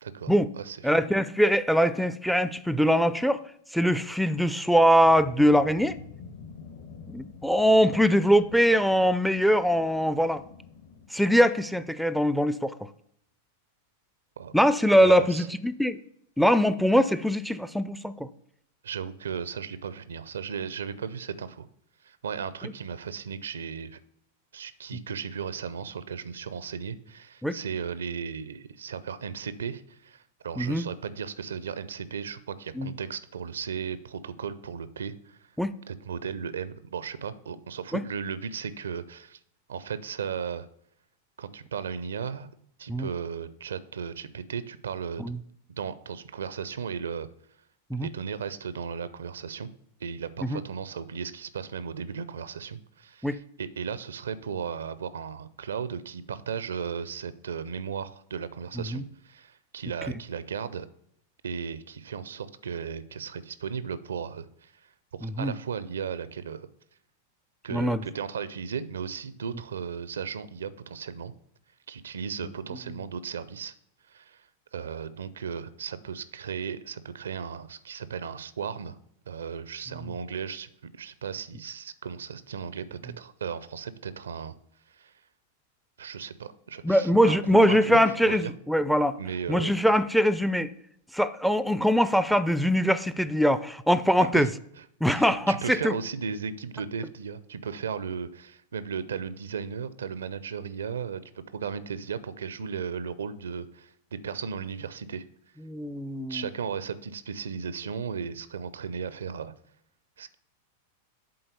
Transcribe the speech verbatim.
D'accord. Bon, Ah, c'est elle a été inspirée, elle a été inspirée un petit peu de la nature. C'est le fil de soie de l'araignée. On peut développer en meilleur, en voilà. C'est l'I A qui s'est intégrée dans, dans l'histoire, quoi. Wow. Là, c'est la, la J'avoue, positivité. Là, moi, pour moi, c'est positif à cent pour cent, quoi. j'avoue que ça, je l'ai pas vu venir. Ça, je l'ai- j'avais pas vu cette info. Ouais, un truc Oui, qui m'a fasciné que j'ai qui, que j'ai vu récemment, sur lequel je me suis renseigné, oui. c'est euh, les serveurs M C P. Alors, je ne Mhm. saurais pas te dire ce que ça veut dire M C P. Je crois qu'il y a contexte pour le C, protocole pour le P, Oui, peut-être modèle, le M. Bon, je sais pas, on, on s'en oui. fout. Le, le but, c'est que, en fait, ça, quand tu parles à une I A, type Mhm. euh, chat euh, G P T, tu parles euh, Oui. dans, dans une conversation et le, les Mhm. données restent dans la conversation. Et il a parfois Mhm. tendance à oublier ce qui se passe même au début de la conversation. Oui. Et, et là, ce serait pour euh, avoir un cloud qui partage euh, cette euh, mémoire de la conversation, Mhm. qui Ok. la, qui la garde et qui fait en sorte que- qu'elle serait disponible pour, euh, pour à la Mhm. fois l'I A à laquelle, euh, On que, a que dit. tu es en train d'utiliser, mais aussi d'autres euh, agents I A potentiellement, qui utilisent euh, potentiellement d'autres services. Euh, donc euh, ça peut se créer, ça peut créer un, ce qui s'appelle un swarm. Euh, je- c'est un mot anglais, je sais plus- je sais pas si comment ça se dit en anglais peut-être, Euh, en français peut-être un, je sais pas. Je- Ben, moi, je, un, moi, je un vais faire un groupe, petit on va dire. résumé. Ouais, voilà. Mais Moi, je euh, vais faire un petit résumé. Ça, on, on commence à faire des universités d'I A, entre parenthèses. Voilà, tu peux c'est faire tout. aussi des équipes de dev d'I A. Tu peux faire le, même le, t'as le designer, t'as le manager I A. euh, Tu peux programmer tes I A pour qu'elles jouent le, le rôle de des personnes dans l'université. Hmm. Chacun aurait sa petite spécialisation et serait entraîné à faire euh,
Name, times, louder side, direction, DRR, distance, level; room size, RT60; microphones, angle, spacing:
voice 1, 0.0-0.9 14.4-14.5 15.0-15.5 18.8-21.7 22.0-24.0 24.5-35.4 35.9-39.4 39.7-40.7 41.4-42.5 42.8-45.2 45.8-47.3 48.0-49.7 50.0-60.9 61.4-66.7 67.6-71.3 71.9-73.7 74.1-74.5 74.7-79.0 79.3-84.5 84.9-85.1 86.0-88.5 89.2-89.7 94.2-94.5 95.1-105.2 106.3-109.5 110.2-110.3, right 6 dB, 75° right, 16 dB, 0.5 m, -36 dB
voice 2, 0.8-3.4 3.7-6.0 7.1-10.4 11.1-12.7 14.5-16.0 16.4-18.3 27.4-27.6 30.6-30.8 32.8-32.9 35.6-35.8 37.9-38.0 42.9-43.1 45.2-45.4 47.9-48.1 50.4-50.6 53.2-53.4 58.8-59.0 65.2-65.5 67.7-68.0 86.8-89.2 89.5-90.7 91.1-94.5 95.0-96.0 105.7-106.5, equal, ahead, 15 dB, 0.4 m, -22 dB
sound 1, 5.0-11.1, left 5 dB, 60° left, 1.4 m, -47 dB
7.7 x 4.0 x 6.8 m, 0.70 s
figure-of-eight pair, 95°, 0 cm